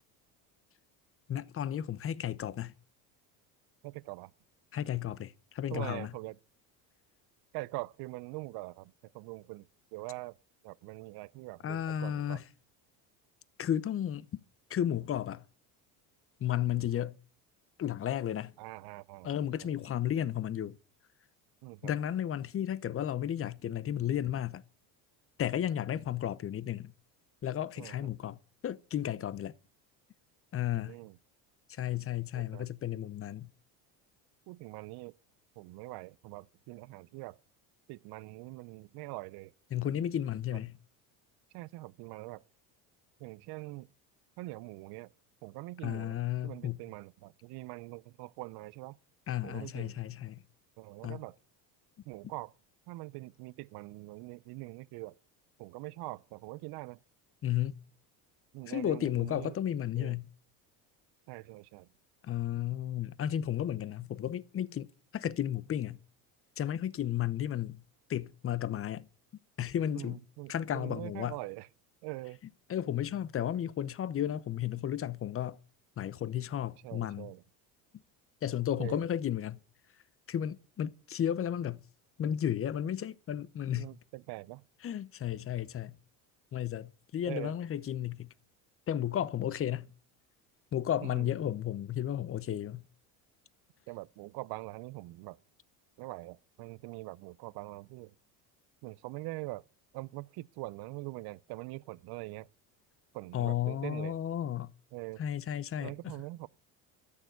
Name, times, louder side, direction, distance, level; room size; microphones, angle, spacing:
voice 1, 1.3-2.7 4.7-6.1 11.6-12.4 13.6-14.4 14.7-15.5 16.4-17.2 17.8-18.6 19.2-20.8 21.8-24.6 25.4-26.9 27.4-28.4 28.6-29.5 30.5-30.9 31.7-33.5 39.7-40.8 45.8-46.8 49.3-50.4 51.0-51.2 57.4-57.8 58.7-60.3 62.2-66.0 66.6-67.8 68.1-69.1 69.6-70.2 70.5-71.4 72.7-75.6 76.0-77.3 78.4-79.6 80.3-81.8 82.2-83.9 84.8-86.0 86.5-88.3 88.9-89.9 90.7-92.9 103.3-104.7 105.2-106.1, left 10 dB, 30° left, 0.8 m, -33 dB
voice 2, 3.8-4.3 5.7-6.4 7.5-10.4 10.6-12.4 18.6-19.7 21.6-21.9 27.8-28.0 30.7-31.2 32.3-32.7 34.5-35.2 35.6-37.4 37.9-39.5 40.5-40.6 41.5-42.4 43.2-43.9 44.4-45.1 45.4-46.2 46.4-49.0 49.4-50.0 50.8-51.4 52.1-52.5 52.9-55.2 55.6-57.0 58.5-59.6 60.0-60.2 61.3-61.9 69.9-71.7 72.0-72.4 76.8-77.4 78.8-79.1 83.8-84.7 87.3-87.5 91.0-91.3 93.9-95.4 96.0-98.1 98.8-99.6 99.9-102.5 103.1-104.2 104.9-105.2 105.8-106.5, right 21 dB, 60° right, 0.7 m, -43 dB
13.0 x 6.8 x 9.6 m
supercardioid pair, 100°, 43 cm